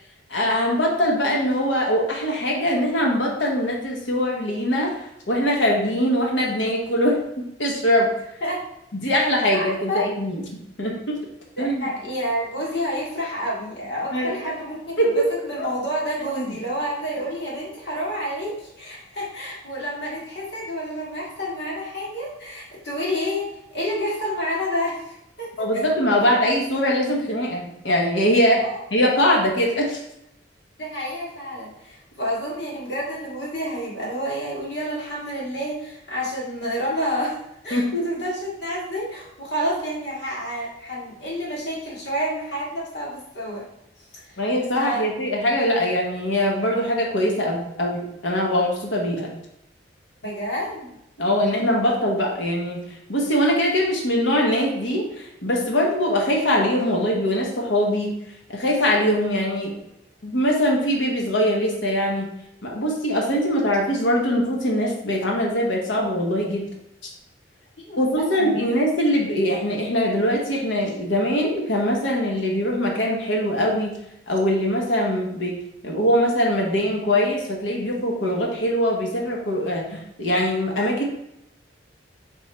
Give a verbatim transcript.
آه، هنبطل بقى ان هو، واحلى حاجه ان احنا هنبطل ننزل صور لينا واحنا خارجين واحنا بناكل ونشرب. دي احلى حاجه تصدقيني. يعني جوزي هيفرح قوي، اكتر حد ممكن يتبسط من الموضوع ده جوزي، اللي هو هيفضل يقول لي يا بنتي حرام عليكي ولما نتحسد ولا لما يحصل معانا حاجه تقولي ايه ايه اللي بيحصل معانا ده. هو بالظبط، ما هو بعد اي صوره لازم خناقه، يعني هي هي قاعده كده. ده حقيقة فعلا. فأظن يعني بجد إن جوزي هيبقى اللي هو إيه، يقول يلا الحمد لله عشان رنا متفضلش تنزل وخلاص، يعني ه- هنقل مشاكل شوية من حياتنا بسبب الصور. ما هي بصراحه هي حاجه، لا يعني هي برضو حاجه كويسه قوي قوي، انا هبقى مبسوطه بيها. بجد؟ اه ان احنا نبطل بقى يعني. بصي وانا كده كده مش من نوع الناس دي، بس برضه ببقى خايفه عليهم والله، بيبقوا ناس صحابي خايفه عليهم يعني. مثلا في بيبي صغير لسه يعني. بصي اصل انت ما تعرفيش برضه نفوس الناس بقت عامله ازاي، بقت صعبه والله جدا. خصوصا الناس اللي ب... احنا احنا دلوقتي، احنا زمان كان مثلا اللي بيروح مكان حلو قوي، او اللي مثلا ب... هو مثلا ماديا كويس، فتلاقيه بيخرج خروجات حلوه وبيسافر خروج- يعني اماكن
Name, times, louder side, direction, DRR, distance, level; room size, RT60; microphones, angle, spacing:
voice 1, 0.3-7.2 7.6-8.1 8.9-10.4 10.8-11.2 11.6-11.9 14.1-14.4 15.0-15.2 15.6-15.7 16.4-16.5 25.6-28.6 28.9-30.0 37.7-38.1 44.4-49.3 51.2-58.2 58.5-59.7 60.2-62.3 62.6-66.7 67.0-67.1 68.0-73.9 74.3-75.6 75.8-81.0, equal, 85° left, -1 dB, 1.0 m, -22 dB
voice 2, 9.5-10.0 11.6-25.9 28.6-28.7 30.8-43.6 44.1-44.4 44.7-45.0 50.2-50.9 67.9-68.7, equal, 65° left, -4 dB, 1.6 m, -29 dB
3.5 x 3.1 x 4.4 m, 0.80 s
head